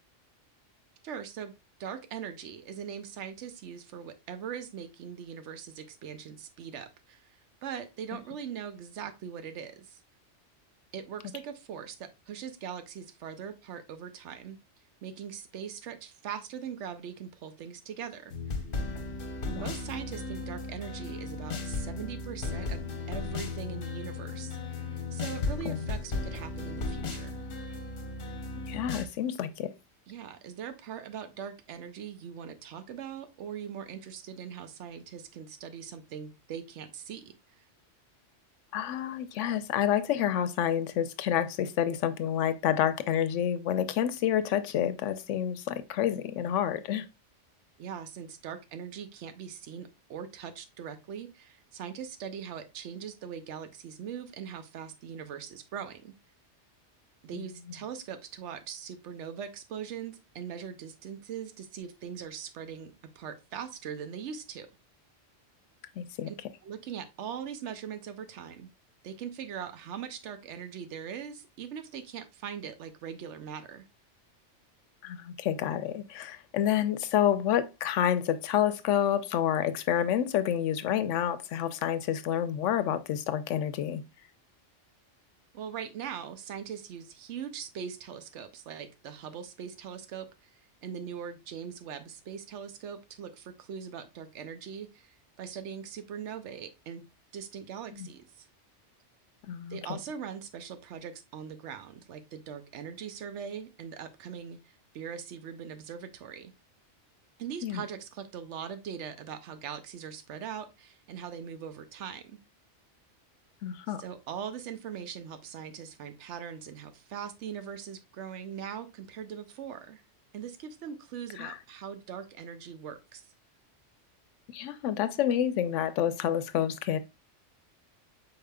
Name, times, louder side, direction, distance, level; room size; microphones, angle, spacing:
voice 1, 1.0-1.5 1.8-10.0 10.9-14.6 15.0-18.6 19.4-27.5 30.1-37.2 37.6-37.7 47.8-56.1 57.2-64.7 66.3-66.4 66.6-68.7 69.0-73.8 85.5-90.5 90.8-97.0 97.3-98.5 99.7-106.5 107.4-112.4 113.9-120.0 120.3-123.3, right 8 dB, 70° right, 1.0 m, -41 dB
sound 1, 18.3-29.1, left 3 dB, 50° left, 0.9 m, -35 dB
voice 2, 28.7-29.7 38.7-47.1 57.3-57.5 66.0-66.3 75.0-84.0 98.0-98.1 99.5-100.0 107.6-107.8 113.6-114.0 121.4-121.6 124.5-127.0, left 10 dB, 80° left, 0.9 m, -29 dB
4.9 x 4.6 x 2.2 m
omnidirectional pair, 1.2 m